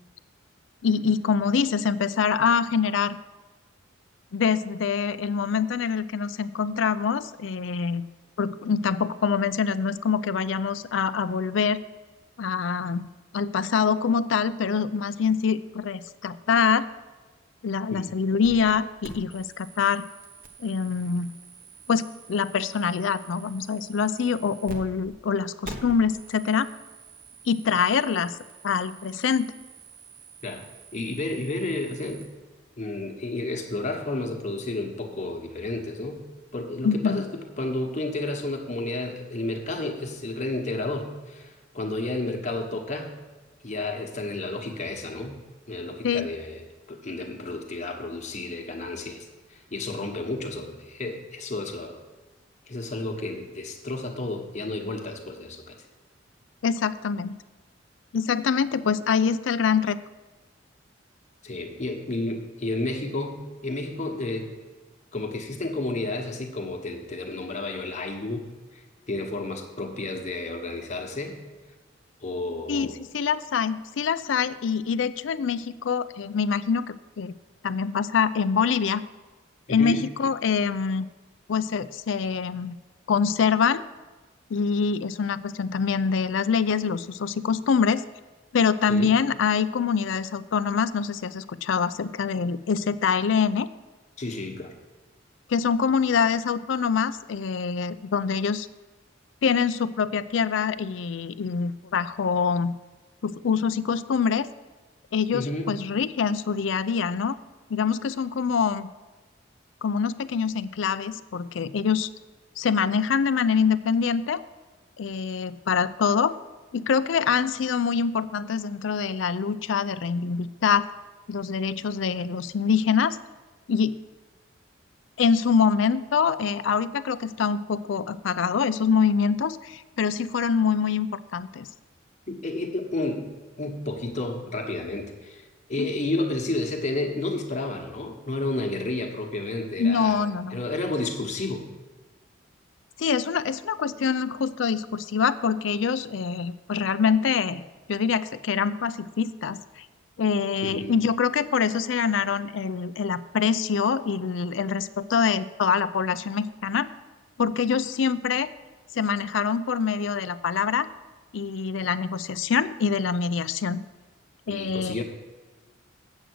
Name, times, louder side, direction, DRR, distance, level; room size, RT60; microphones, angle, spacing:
voice 1, 0.8-3.2 4.3-8.1 8.4-11.8 12.4-13.1 13.3-16.9 17.6-20.0 20.6-21.3 21.9-26.7 27.5-28.4 28.6-29.5 36.8-37.2 46.0-46.3 56.6-57.4 58.1-60.0 72.7-72.9 73.1-77.3 77.6-79.0 79.7-81.1 81.5-82.8 83.1-83.8 84.5-88.0 88.5-93.7 95.5-98.7 99.4-102.7 103.2-104.5 105.1-107.4 107.7-108.9 109.8-112.1 112.6-114.4 115.0-116.4 116.7-120.8 121.3-123.2 123.7-123.9 125.2-131.7 135.8-135.9 139.8-140.6 143.0-147.6 147.9-149.6 150.2-156.9 157.4-158.5 158.9-160.9 161.3-163.8 164.5-165.0, left 6 dB, 80° left, 15 dB, 0.4 m, -25 dB
Mic unplug interference, 18.4-18.8 19.0-24.8 25.0-25.1 25.6-32.3, right 3 dB, 50° right, 1.1 m, -47 dB
voice 2, 30.9-32.2 32.8-36.2 36.5-37.3 37.6-43.1 43.6-45.4 45.7-46.6 46.9-52.0 52.7-55.8 61.4-64.5 65.1-68.5 68.7-71.3 72.2-72.9 79.7-80.0 88.9-89.1 94.2-94.8 105.3-105.7 132.3-133.3 133.6-140.2 140.5-141.6 150.6-150.9 164.5-165.0, left 2 dB, 40° left, 3 dB, 1.3 m, -31 dB
8.1 x 7.6 x 6.3 m, 1.3 s
head